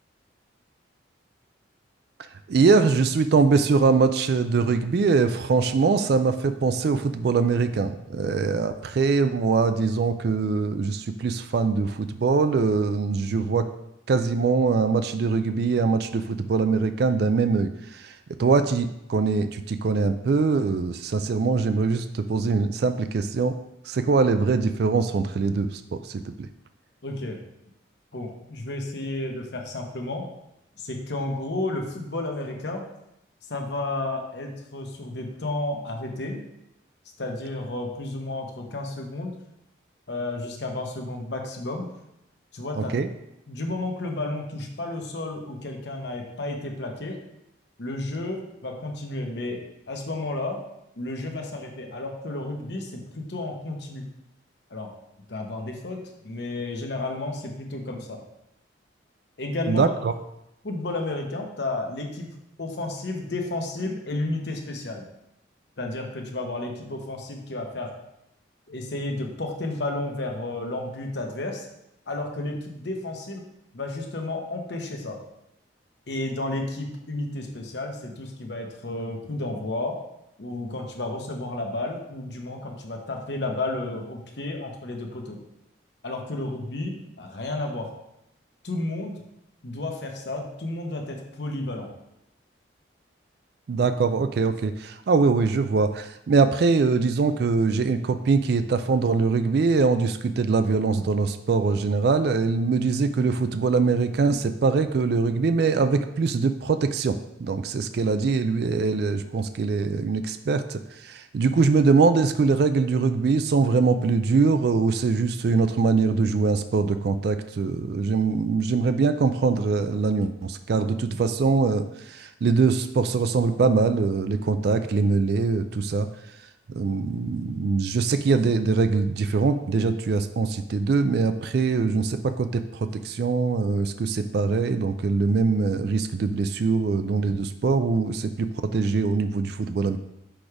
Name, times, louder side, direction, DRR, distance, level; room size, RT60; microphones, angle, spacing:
voice 1, 2.5-13.7 14.1-18.1 18.4-23.6 23.9-26.3 42.7-43.1 59.7-60.1 93.7-126.1 126.7-140.0, right 4 dB, 55° right, 9 dB, 0.3 m, -23 dB
voice 2, 27.0-27.4 28.1-30.3 30.8-32.8 33.5-36.4 37.2-39.3 40.1-41.9 42.5-42.9 43.5-47.2 47.8-50.6 51.0-54.1 54.7-54.9 55.3-58.2 59.4-59.9 60.6-62.3 62.6-65.0 65.8-68.0 68.7-71.7 72.1-73.4 73.7-75.2 76.1-80.0 80.4-85.4 86.0-87.9 88.6-89.2 89.6-91.9, left 2 dB, 65° left, 2 dB, 1.0 m, -32 dB
6.3 x 3.3 x 4.7 m, 0.82 s
head